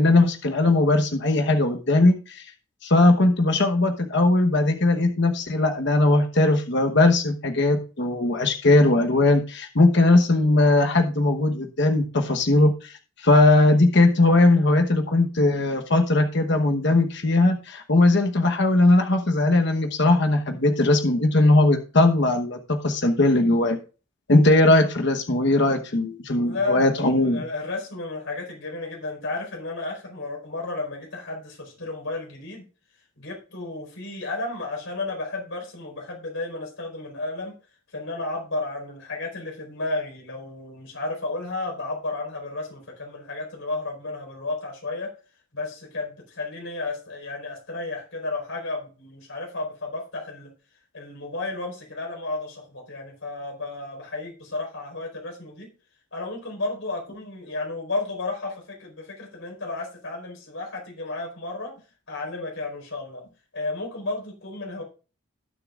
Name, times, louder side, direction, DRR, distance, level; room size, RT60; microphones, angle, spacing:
voice 1, 0.0-2.4 2.8-12.7 13.2-23.8 24.3-27.4, left 2 dB, 55° left, 5 dB, 1.1 m, -19 dB
voice 2, 26.3-32.6 33.2-37.5 37.9-45.1 45.5-50.5 50.9-55.7 56.1-61.7 62.1-63.2 63.5-64.8, left 2 dB, 75° left, 0 dB, 4.5 m, -32 dB
18.5 x 6.8 x 2.4 m, 0.34 s
head